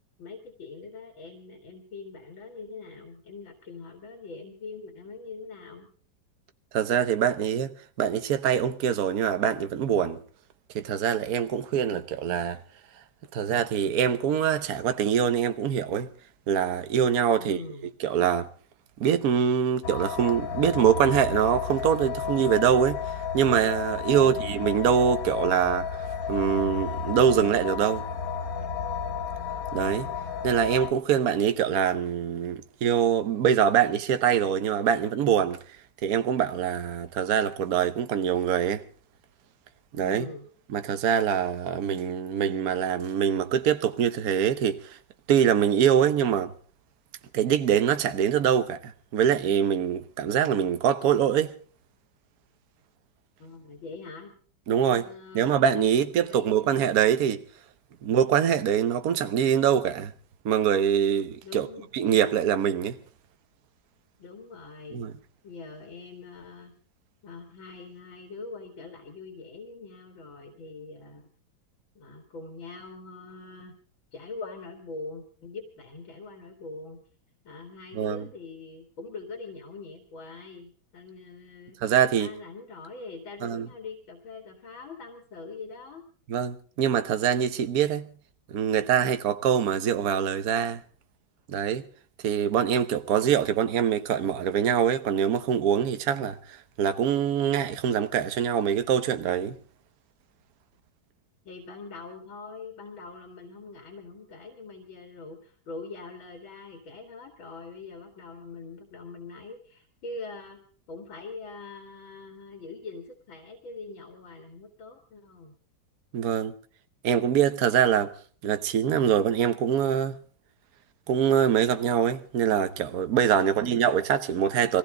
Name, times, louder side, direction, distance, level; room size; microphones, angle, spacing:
voice 1, 0.2-5.9 17.4-17.9 24.1-24.5 40.0-40.5 53.4-54.3 54.9-56.5 61.4-61.9 64.2-65.0 65.4-66.7 67.2-71.3 72.0-73.7 74.1-77.0 77.4-81.8 82.2-86.0 101.4-110.6 110.9-115.5 123.4-123.9, left 3 dB, 85° left, 2.9 m, -43 dB
voice 2, 6.7-10.2 10.7-12.6 13.3-16.1 16.5-17.6 18.0-18.5 19.0-23.0 23.3-25.9 26.3-28.0 29.7-30.1 30.4-35.6 36.0-38.8 39.9-40.3 40.7-45.0 45.3-46.5 47.3-51.5 54.7-55.1 55.3-57.4 58.0-60.1 60.4-61.7 61.9-63.0 64.9-65.1 77.9-78.2 81.8-82.3 83.4-83.7 86.3-88.1 88.5-90.8 91.5-91.8 92.2-99.5 116.1-116.5 117.0-118.1 118.4-120.2 121.1-124.8, right 8 dB, 55° right, 1.3 m, -24 dB
sound 1, 19.8-30.9, left 6 dB, 55° left, 1.2 m, -32 dB
23.0 x 16.0 x 3.8 m
omnidirectional pair, 2.1 m